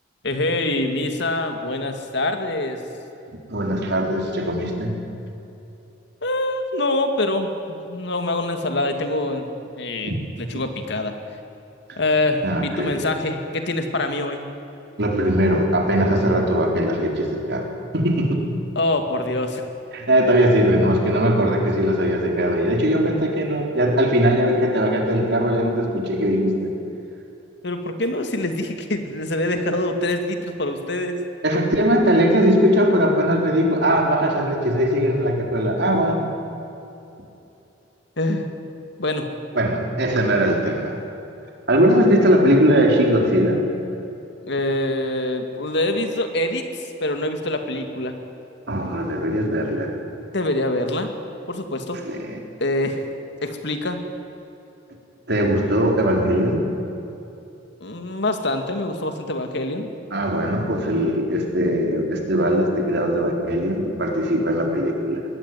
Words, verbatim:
Hey, Misa, buenas tardes. Buenas tardes, ¿ya comiste? No, pero no me hago una ensalada y tengo eh, lechuga picada. Eh, vi Ah, tu qué mensaje. ¿Qué tienes para mí hoy? Lo primero, apenas hace rato bajé las leches secado. Oh, por Dios. Eh, todavía sirve, no, es que no me acordé que sí los había secado. Y de hecho yo pensé que no. Ya al final ya ves que te bajaste del carro, ya no te escuché que dijiste. Pero ¿por qué no? Si les dije que les había dejado tres litros para ustedes. Efectivamente, Alexis sí escuchó, pero apenas me dijo, ah, baja las leches, ahí siguen en la cajuela. Ah, bueno. Eh, bueno, Bueno, ese no era el tema. ¿Alguna vez viste la película de Shin Godzilla? eh, le he visto edits, pero no he visto la película. Oh, deberías verla. Debería verla, por supuesto. Sí. Eh, explica. ¿Te gustó Evangelion? Mm, Bastante, me gustó bastante Evangelion. Ah, bueno, pues el, este, este Val, este creador de Evangelion, participa en la película.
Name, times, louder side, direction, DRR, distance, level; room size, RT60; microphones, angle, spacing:
voice 1, 0.2-2.8 6.2-9.5 9.8-11.2 12.0-14.5 18.8-19.6 27.6-31.1 38.2-38.5 39.0-39.3 44.5-48.2 50.3-51.1 51.5-52.0 52.6-53.0 53.4-54.0 57.8-59.9, left 2 dB, 65° left, 6 dB, 2.4 m, -25 dB
voice 2, 3.5-5.0 10.1-10.2 11.9-12.0 12.4-13.0 15.0-17.7 17.9-18.4 19.9-26.7 31.4-36.3 39.5-41.0 41.7-43.6 48.7-49.9 52.0-52.4 55.3-56.6 60.1-65.2, equal, 60° right, 1 dB, 4.0 m, -20 dB
22.5 x 18.0 x 9.4 m, 2.9 s
head